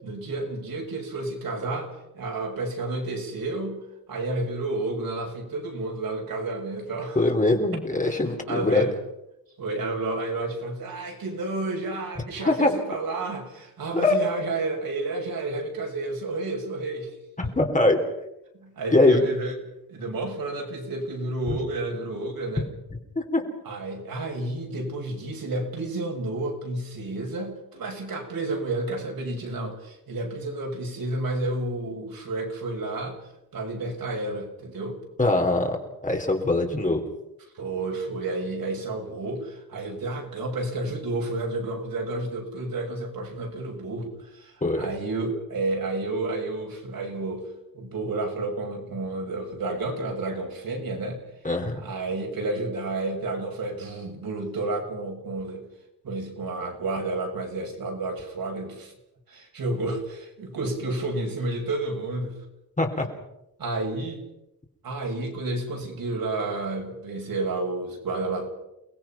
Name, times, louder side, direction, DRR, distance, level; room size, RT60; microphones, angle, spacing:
voice 1, 0.0-3.8 4.1-7.2 7.9-8.1 8.5-8.9 9.6-17.1 17.4-17.5 18.5-19.5 19.9-22.7 23.7-33.2 33.5-35.0 37.5-47.5 47.7-51.2 51.8-55.6 56.0-58.9 59.3-62.4 63.0-63.1 63.6-64.3 64.8-68.5, right 2 dB, 70° right, 0 dB, 7.0 m, -31 dB
voice 2, 7.2-8.9 12.4-12.7 14.0-14.2 17.4-18.0 18.9-19.2 21.5-21.6 23.2-23.5 35.2-35.8 36.0-37.0 44.6-44.9 51.4-51.8 62.8-63.1, left 2 dB, 20° left, 3 dB, 3.6 m, -22 dB
30.0 x 20.0 x 5.9 m, 0.85 s
wide cardioid pair, 160°, 36 cm